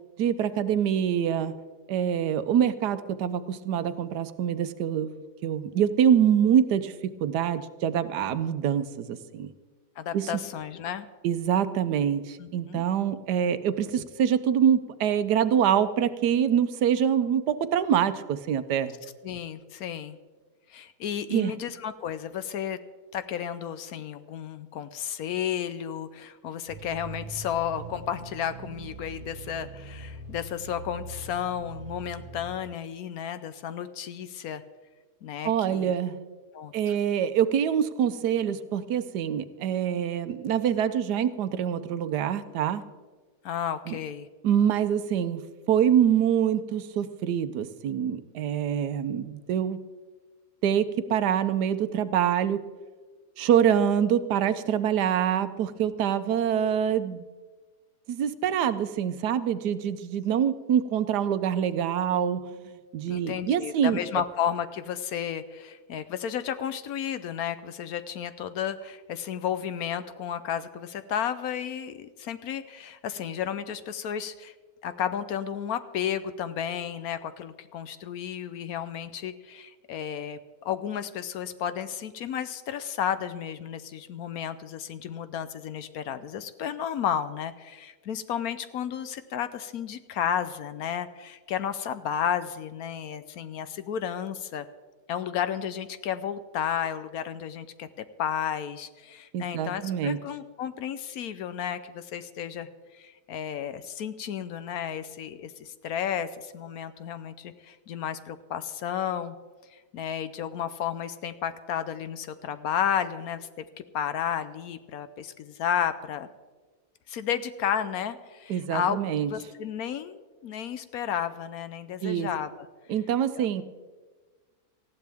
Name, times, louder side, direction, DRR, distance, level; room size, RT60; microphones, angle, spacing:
voice 1, 0.2-1.5 1.9-9.5 10.1-10.3 11.2-18.9 21.3-21.6 35.4-36.2 36.7-42.8 43.9-44.0 44.4-45.4 45.7-49.8 50.6-52.6 53.4-57.2 58.1-64.0 99.3-100.2 118.5-119.3 122.0-122.3 122.9-123.6, right 9 dB, 80° right, 12 dB, 1.3 m, -25 dB
voice 2, 10.0-11.1 12.4-12.8 19.2-20.2 20.7-22.8 23.1-34.6 35.2-35.9 36.5-36.7 43.4-44.3 63.1-74.5 74.8-80.4 80.6-94.7 95.1-97.9 98.2-109.4 109.7-113.5 113.9-116.3 117.1-119.0 119.3-122.5 123.3-123.5, left 9 dB, 70° left, 12 dB, 1.1 m, -32 dB
sound 1, 26.7-32.6, right 3 dB, 50° right, 1.7 m, -42 dB
19.0 x 14.5 x 3.5 m, 1.4 s
omnidirectional pair, 1.7 m